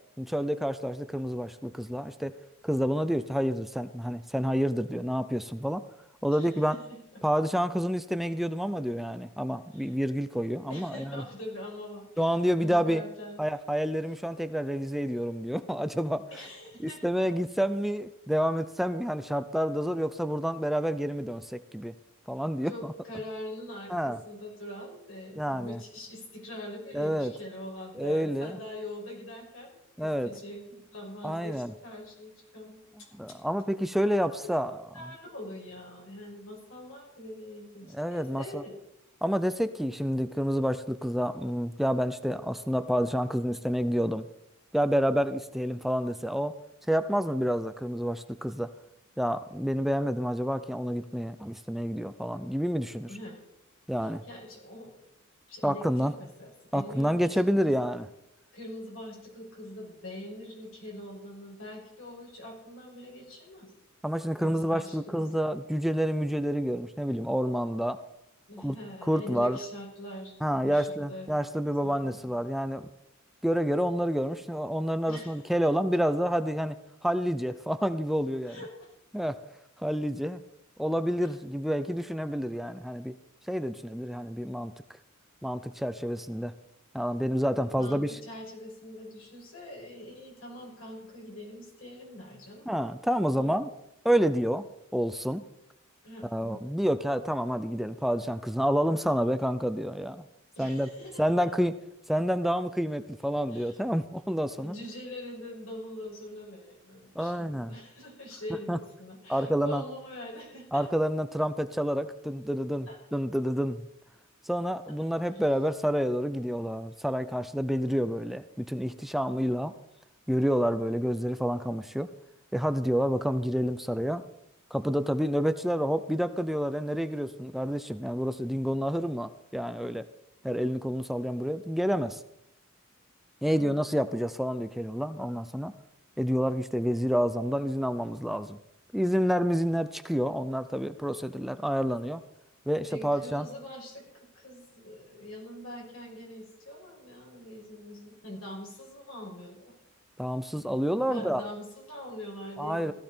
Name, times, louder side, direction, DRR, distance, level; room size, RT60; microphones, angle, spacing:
voice 1, 0.2-2.3 2.6-5.8 6.2-6.8 7.2-11.2 12.2-13.0 13.4-16.2 16.8-21.9 22.3-22.9 23.9-24.2 25.4-25.8 26.9-27.3 28.0-28.6 30.0-30.3 31.2-31.7 33.2-34.7 37.9-38.6 39.2-44.3 44.7-46.5 46.9-48.7 49.2-53.1 53.9-54.2 55.6-56.1 56.7-58.0 64.0-68.0 68.6-68.8 69.0-69.6 70.4-72.9 73.4-76.8 77.0-78.6 79.1-79.4 79.8-80.4 80.8-83.2 83.5-84.7 85.4-86.5 86.9-88.2 92.7-93.7 94.0-94.6 94.9-95.4 96.2-100.2 100.6-100.9 101.2-101.7 102.1-104.7 107.2-107.7 108.7-108.8 109.3-109.8 110.7-113.9 114.4-119.7 120.3-122.1 122.5-124.2 124.7-130.0 130.4-132.2 133.4-135.7 136.2-138.6 138.9-142.2 142.7-143.5 150.2-151.4 152.6-152.9, equal, ahead, 10 dB, 0.5 m, -28 dB
voice 2, 6.3-6.8 7.1-7.2 9.7-9.9 10.7-13.4 16.3-17.3 22.6-33.4 34.5-34.6 34.9-38.7 53.1-53.4 54.0-55.1 55.5-57.8 58.5-63.7 64.4-65.3 68.5-70.3 70.6-71.3 71.8-72.3 75.1-75.7 78.5-78.9 81.2-81.3 87.6-92.7 93.3-93.6 96.0-96.6 100.6-101.5 103.5-103.8 104.5-110.8 112.9-113.0 133.5-133.8 142.9-149.7 151.1-152.9, left 1 dB, 75° left, -1 dB, 6.3 m, -43 dB
16.0 x 14.5 x 4.4 m, 0.82 s
head